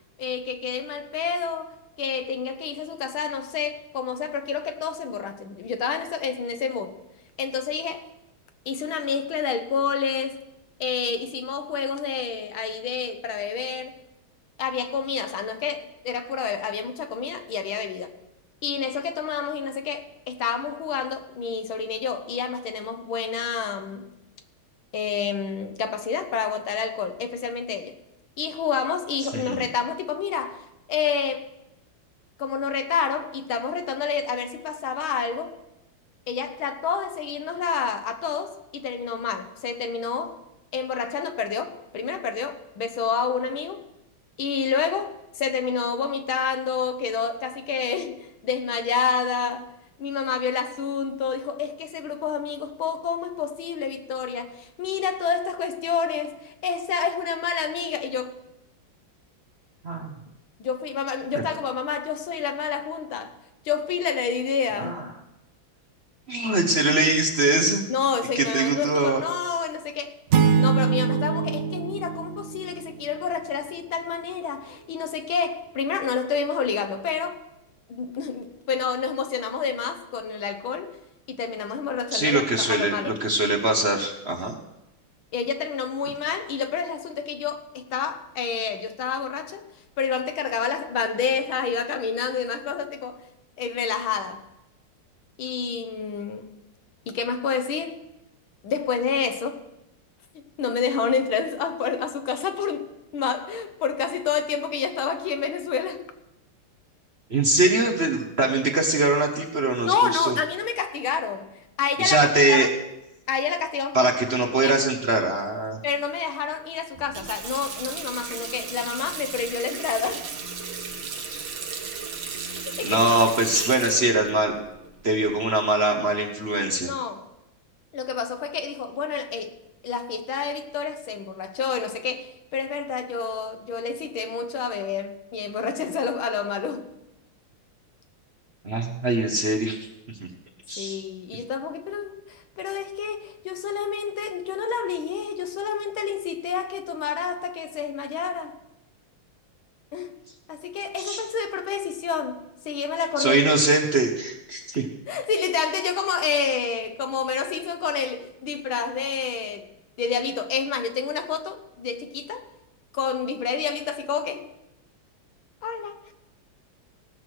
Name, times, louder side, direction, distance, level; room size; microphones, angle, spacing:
voice 1, 0.2-7.0 7.4-8.1 8.7-10.4 10.8-14.0 14.6-18.1 18.6-24.1 24.9-28.0 28.4-31.5 32.4-35.5 36.3-40.4 40.7-43.8 44.4-49.7 50.0-58.3 60.6-63.3 63.6-65.0 67.9-70.1 70.6-77.4 77.9-81.0 81.3-83.2 85.3-89.7 90.0-93.2 93.6-94.4 95.4-96.5 97.1-98.0 98.6-99.6 100.3-102.9 103.1-106.0 109.8-111.5 111.8-112.2 112.5-112.7 113.3-114.8 115.8-120.2 122.5-123.2 126.8-127.2 127.9-129.5 129.8-136.9 140.8-148.5 149.9-150.1 150.5-153.4 155.1-159.6 160.0-162.5 162.9-164.5 165.6-166.0, left 6 dB, 75° left, 1.8 m, -28 dB
voice 2, 66.3-67.8 68.3-69.2 82.1-84.6 107.3-110.3 112.0-112.7 113.9-115.8 121.3-121.4 122.8-124.5 125.0-126.9 138.6-139.8 140.2-140.3 140.7-141.0 151.0-151.2 153.2-154.9, right 2 dB, 40° right, 1.0 m, -22 dB
sound 1, 70.3-73.1, right 6 dB, 85° right, 0.6 m, -23 dB
Water tap faucet, 116.9-125.4, right 5 dB, 65° right, 2.0 m, -35 dB
17.5 x 8.1 x 6.2 m
omnidirectional pair, 2.3 m